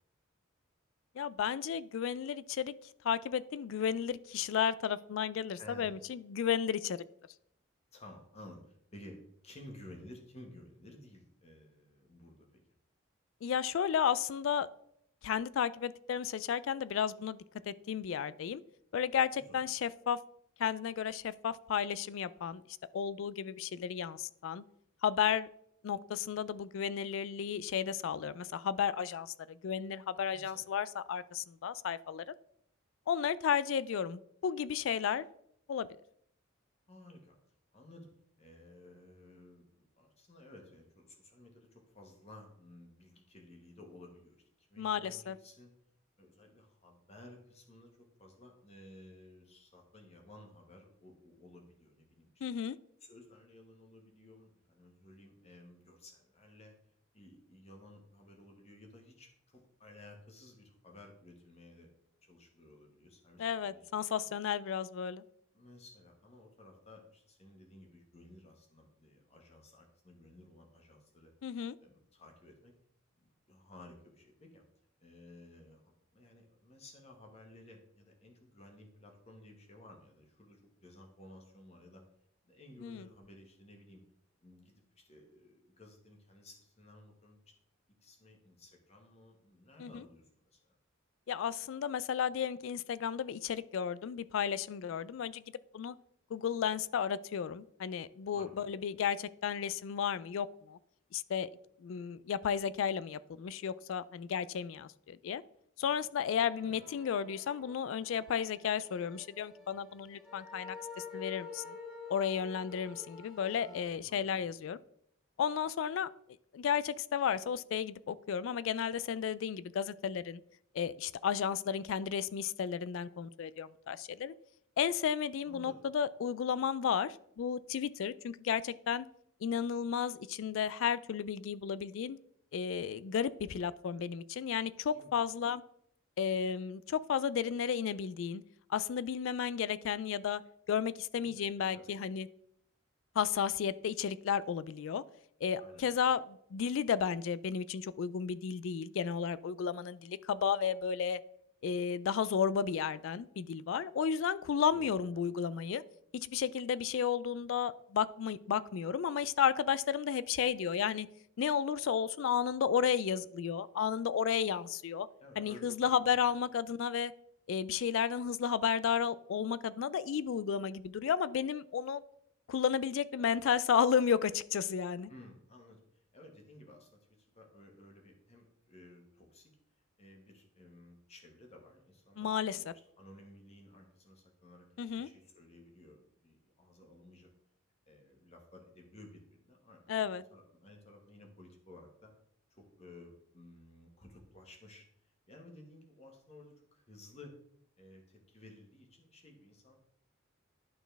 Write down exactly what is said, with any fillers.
Ya, bence güvenilir içerik takip ettiğim güvenilir kişiler tarafından gelirse benim Eee için güvenilir içeriktir. Tamam, anladım. Peki, kim güvenilir, kim güvenilir değil, eee, burada peki? Ya, şöyle, aslında kendi takip ettiklerimi seçerken de biraz buna dikkat ettiğim bir yerdeyim. Böyle, gerçekten Güzel. şeffaf, kendine göre şeffaf paylaşım yapan, işte, olduğu gibi bir şeyleri yansıtan, haber noktasında da bu güvenilirliği şeyde sağlıyorum. Mesela haber ajansları, güvenilir haber ajansı Mesela. varsa arkasında sayfaların, onları tercih ediyorum. Bu gibi şeyler olabilir. Harika, anladım. Eee, aslında evet, yani, ço sosyal medyada çok fazla, ımm, bilgi kirliliği de olabiliyor. İşte, kime Maalesef. inanabilirsin? Özellikle haber kısmında çok fazla, eee, sahte, yalan haber o o olabiliyor. Ne bileyim, Hı işte, hı. sözlerle yalan olabiliyor, efendime söyleyeyim, emm, görsellerle, iii, yalan haber olabiliyor ya da hiç çok alakasız bir haber üretilmeye de çalışılıyor olabiliyor, servis edilmeye Evet, çalışılıyor. sansasyonel biraz böyle. Mesela ama o tarafta, işte, senin dediğin gibi güvenilir aslında, eee, ajansı, arkasında güvenilir olan ajansları, Hı hı. emm, takip etmek harika bir şey. Peki, eee, yani, mesela haberleri ya da en çok güvendiğin platform diye bir şey var mı ya da şurada çok dezenformasyon var ya da en güvenilir Hıı. haberi, işte, ne bileyim, gidip, işte, eee, gazetenin kendi sitesinden mi bakıyorum, işte, X mi, Instagram mı? Hı Nereden hı. alıyorsun mesela? Ya, aslında mesela diyelim ki Instagram'da bir içerik gördüm, bir paylaşım gördüm. Önce gidip bunu Google Lens'te aratıyorum. Hani, bu Harika. böyle bir gerçekten resim var mı, yok mu? İşte, ımm, yapay zekâyla mı yapılmış yoksa, hani, gerçeği mi yansıtıyor diye. Sonrasında eğer bir metin gördüysem bunu önce yapay zekâya soruyorum. İşte, diyorum ki bana bunun lütfen kaynak sitesini verir misin? Oraya yönlendirir misin gibi böyle, eee, şeyler yazıyorum. Ondan sonra, i gerçek site varsa o siteye gidip okuyorum ama genelde senin de dediğin gibi gazetelerin, eee, işte, ajansların kendi resmî sitelerinden kontrol ediyorum bu tarz şeyleri. En sevmediğim bu Anladım. noktada uygulamam var. Bu Twitter. Çünkü gerçekten inanılmaz içinde her türlü bilgiyi bulabildiğin, eee, garip bir platform benim için. Yani çok Değil mi? fazla, emm, çok fazla derinlere inebildiğin, aslında bilmemen gereken ya da görmek istemeyeceğin belki, Evet. hani, hassasiyette içerikler olabiliyor. Eee, Aynen öyle. keza dili de bence benim için çok uygun bir dil değil. Genel olarak uygulamanın dili kaba ve böyle, eee, daha zorba bir yerden bir dil var. O yüzden kullanmıyorum bu uygulamayı. Hiçbir şekilde bir şey olduğunda bakmay bakmıyorum ama, işte, arkadaşlarım da hep şey diyor, yani, "Ne olursa olsun anında oraya yazılıyor, anında oraya yansıyor." Evet, Hani, öyle bir hızlı haber tarafı var. almak adına ve, eee, bir şeylerden hızlı haberdar ol olmak adına da iyi bir uygulama gibi duruyor ama benim onu kullanabilecek bir mental sağlığım yok açıkçası yani. Hımm, anladım. Evet, dediğin gibi aslında Twitter'da öy öyle bir hem, eee, toksik, eee, bir, emm, çevre de var. İnsanlar, eee, Maalesef. işte, anonimliğin arkasına saklanarak Hı istediği hı. şeyi söyleyebiliyor. İii, ağza alınmayacak, eee, laflar edebiliyor birbirine. A aynı Evet. tara aynı tarafta yine politik olarak da çok, eee, ımm, kutuplaşmış. Yani, ve dediğin gibi o aslında orada çok hızlı, eee, tepki verildiği için şey gibi insan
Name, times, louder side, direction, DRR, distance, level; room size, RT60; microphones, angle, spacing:
voice 1, 1.2-2.7 3.0-7.0 13.4-14.7 15.2-17.4 17.7-18.6 18.9-20.2 20.6-22.6 22.9-24.6 25.0-25.5 25.8-29.3 29.6-32.2 33.1-35.2 35.7-35.9 44.8-45.4 52.4-52.8 63.4-65.2 71.4-71.7 82.8-83.0 89.8-90.0 91.3-95.4 95.7-95.9 96.3-100.8 101.1-101.5 101.8-105.4 105.8-111.6 112.1-114.8 115.4-116.1 116.5-120.4 120.8-124.3 124.8-129.1 129.4-132.2 132.5-135.6 136.2-138.4 138.7-140.4 140.7-142.3 143.2-145.0 145.4-151.2 151.6-155.8 156.3-161.1 161.4-165.1 165.4-167.1 167.5-172.0 172.5-175.1 182.2-182.6 184.8-185.1 189.9-190.2, left 8 dB, 70° left, 17 dB, 0.3 m, -33 dB
voice 2, 5.5-5.9 7.9-12.6 19.3-19.7 30.3-30.6 36.9-37.4 37.7-38.1 38.4-45.7 46.2-47.9 48.2-52.3 53.0-56.7 57.1-61.9 62.2-64.3 65.5-71.3 71.8-72.7 73.2-74.6 75.0-82.0 82.4-84.0 84.4-87.5 88.0-90.8 98.3-98.8 106.6-106.9 113.5-114.4 125.4-125.8 134.9-135.1 141.2-141.9 145.6-145.9 154.7-154.9 165.2-166.3 175.1-179.5 180.0-182.7 183.0-187.3 187.9-192.1 192.5-194.8 195.3-197.3 197.8-199.7, left 1 dB, 30° left, 2 dB, 1.4 m, -56 dB
sound 1, 106.4-113.8, left 4 dB, ahead, 0.9 m, -49 dB
11.0 x 4.2 x 3.4 m, 0.70 s
head